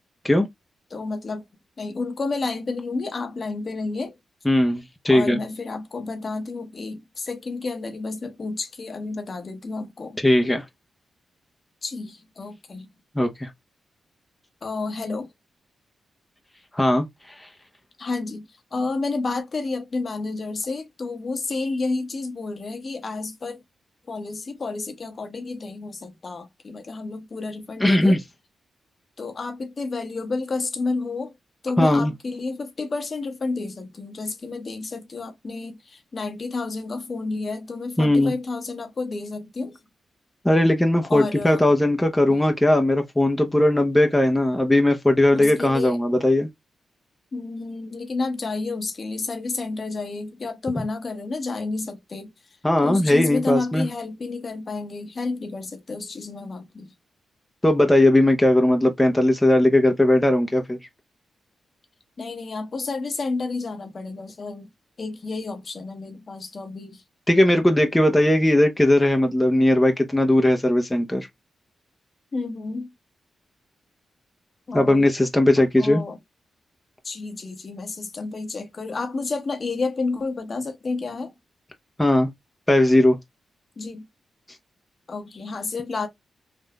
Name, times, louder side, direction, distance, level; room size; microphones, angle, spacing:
voice 1, 0.9-1.4 1.8-4.2 5.1-10.2 11.8-12.9 14.6-15.3 18.0-18.5 18.7-23.6 24.1-28.2 29.2-31.3 31.6-39.8 41.0-41.7 45.3-46.0 47.3-52.3 52.8-56.9 62.2-64.7 65.0-67.0 72.3-72.9 74.7-75.0 75.8-76.2 77.0-81.3 83.8-84.0 85.1-86.1, left 3 dB, 50° left, 0.9 m, -30 dB
voice 2, 4.5-5.4 10.2-10.6 13.1-13.5 16.7-17.1 17.4-17.5 27.8-28.2 31.8-32.1 38.0-38.3 40.4-46.5 52.6-53.9 57.6-60.8 67.3-71.3 74.7-76.0 82.0-82.3 82.7-83.2, left 1 dB, 15° left, 0.7 m, -18 dB
3.6 x 2.5 x 2.2 m
supercardioid pair, 50°, 0 cm